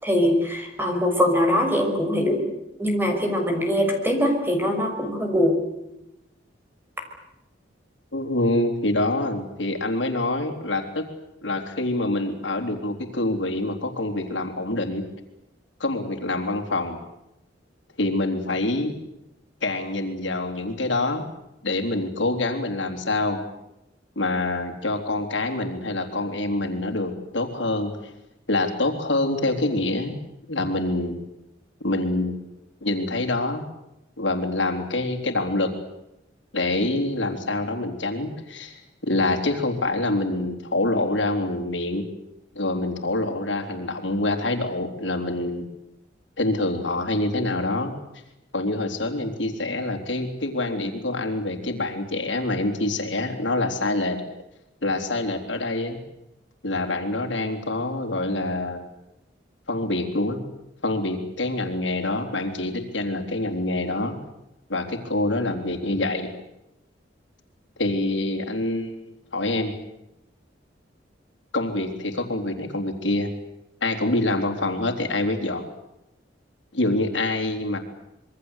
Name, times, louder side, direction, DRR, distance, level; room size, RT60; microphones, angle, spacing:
voice 1, 0.0-2.4 2.8-5.6, equal, 10° right, 4 dB, 6.1 m, -22 dB
voice 2, 8.1-11.0 11.4-15.0 15.8-17.0 18.0-18.9 19.6-21.2 21.6-23.4 24.2-28.1 28.5-30.1 30.5-31.2 31.8-32.4 32.8-33.6 34.2-35.7 36.5-42.0 42.5-45.6 46.4-47.9 48.5-54.2 54.8-56.0 56.6-58.8 59.7-60.4 60.8-64.1 64.7-66.3 67.8-69.0 69.3-69.7 71.5-73.3 73.8-75.6 76.7-77.8, left 2 dB, 80° left, 4 dB, 3.8 m, -26 dB
26.5 x 23.0 x 8.3 m, 0.89 s
head